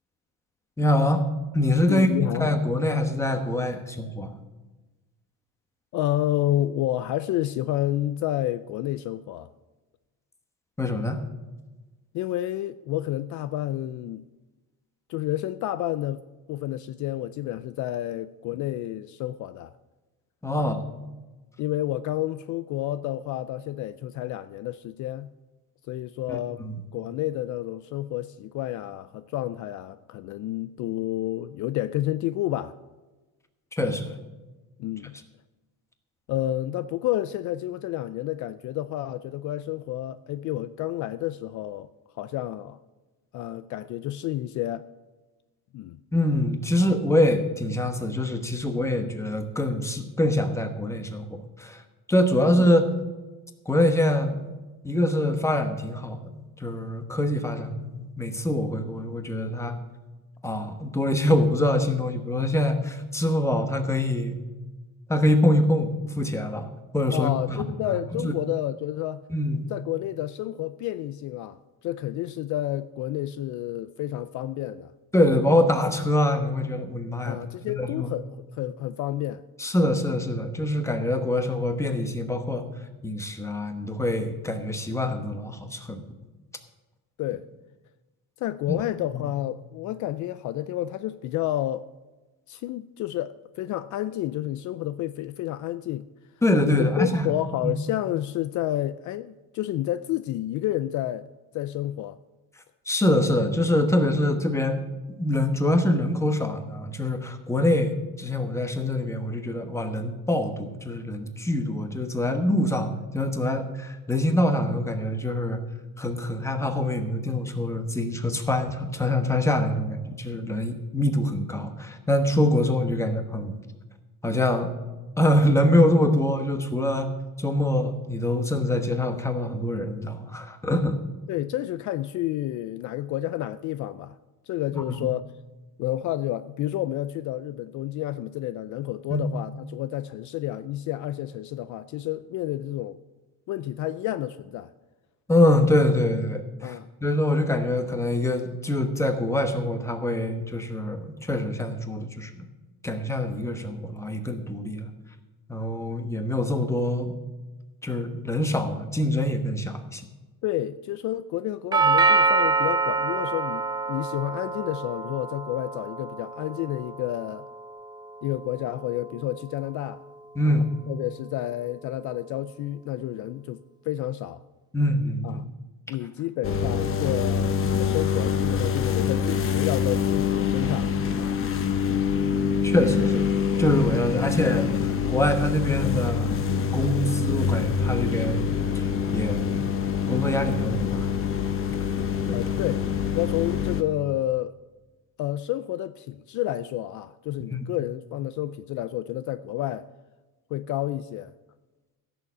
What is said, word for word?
你好，你是更嗯，你好。愿意在国内还是在国外生活啊？呃，我还是喜欢在国内生活，为什么呢？因为我可能大半，就是人生大半的部分的时间，我基本上是在国内生活的。哦，因为我刚出国的话，到现在也就才两年的时间，所以说嗯，国内的那种生活习惯呀和状态呀，可能都有点根深蒂固吧。确实，确嗯。实，嗯，但不过现在经过这两年的感觉的话，觉得国外生活，哎，比我刚来的时候好像，呃，感觉就适应一些。嗯。嗯，其实我也挺相似的，就是其实我也觉得更是更想在国内生活，这主要是国内现在一个是发展挺好的，就是科技发展，每次我会我会觉得它啊多了一些我不知道的新东西，比如说现在支付宝它可以它可以碰一碰付钱了，或者说哦，就是在中国的，就是说，嗯。在国内的生活便利性啊，这肯定是在国内是非常方便的。对对，包括打车啊，你会觉得我的妈呀，啊，这些都很很很方便。是的，是的，是的，就是感觉国外生活便利性，包括饮食啊，你都会感觉习惯很多了，好吃很多。对。在国外的话，我感觉好的地方，它就是比较清，就是非常安静，就是你生活的会非非常安静。对的，对的，而且你的生活好像是在，哎，就是你在自己一个人在在生活。是的，是的，就是特别是这边人主要是人口少，你知道吗？就是国内之前我在深圳那边，我就觉得哇，人爆多，就是人巨多，就是走在路上，就是走在人行道上，我感觉就是很很害怕后面有没有电动车或者自行车穿穿上穿下的那种感觉，就是人密度很高。但出国之后你就感觉嗯，好像呃人没有这么多，就除了周末，你都甚至在街上看不到很多人，你知道吗？对，这就看你去哪个国家和哪个地方吧。这个就是说文化对吧？比如说我们要去到日本东京啊什么之类的，人口多的话，它如果在城市里啊，一线、二线城市的话，其实面对的这种问题，它一样的存在嗯，对对对对，啊。所以说我就感觉可能一个就在国外生活，他会就是确实像你说的，就是感觉像一个人生活，然后也更独立了，然后也没有这么多，就是人少了，竞争也更小一些。对，就是说国内和国外可能这个范围比较广。如果说你你喜欢安静的时候，你说我在国外找一个比较安静的一个一个国家，或者比如说我去加拿大啊，特嗯别是在加拿大的郊区，那就人就非常少嗯啊。嗯你基本上过你的生活，基本上就是围在自己围绕在自己的身上。嗯，确实是，就是围绕着，而且国外他那边的工资，我感觉他那边也工作压力没有那么大。呃，对，要从这个呃生活的品质来说啊，就是你个人放的生活品质来说，我觉得在国外会高一些。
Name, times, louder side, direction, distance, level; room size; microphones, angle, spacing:
voice 1, 0.8-1.2 1.5-4.4 10.8-11.2 20.4-20.8 26.3-26.8 33.8-34.1 46.1-51.8 52.1-52.9 53.7-54.5 54.8-59.8 60.4-64.4 65.1-66.7 66.9-67.6 68.1-68.3 69.3-69.7 75.1-77.4 77.7-78.1 79.6-82.7 83.0-86.0 88.7-88.8 89.1-89.3 96.4-97.3 97.6-97.7 102.9-104.8 105.2-115.6 116.0-123.6 124.2-124.7 125.2-127.1 127.4-131.0 134.7-135.0 139.1-139.2 145.3-152.5 152.8-154.9 155.5-157.2 157.8-160.0 170.3-170.7 174.7-175.4 175.9-176.0 182.6-183.3 183.6-186.4 186.7-188.9 189.1-189.6 190.1-191.1 192.3-192.4 197.5-197.7, left 1 dB, 10° left, 1.1 m, -24 dB
voice 2, 1.8-2.5 5.9-9.5 12.1-14.2 15.1-19.7 20.6-20.7 21.6-25.3 25.9-26.6 26.9-32.8 34.8-35.1 36.3-42.8 43.3-44.9 45.7-46.0 52.4-52.5 67.1-69.2 69.7-74.9 77.3-79.4 87.2-87.5 88.4-91.9 92.5-96.1 96.7-101.3 101.5-102.2 120.8-120.9 131.3-134.2 134.5-135.3 135.8-143.0 143.5-144.7 146.6-146.9 160.4-167.5 168.2-170.0 170.4-170.6 170.9-174.4 175.2-175.5 175.9-181.4 192.3-192.9 193.1-194.6 195.2-199.9 200.5-201.3, left 14 dB, 60° left, 0.4 m, -30 dB
Doorbell, 161.7-169.8, right 3 dB, 15° right, 0.4 m, -27 dB
sound 1, 176.4-193.8, left 7 dB, 40° left, 0.9 m, -25 dB
15.5 x 7.0 x 7.3 m
cardioid pair, 145°, 35 cm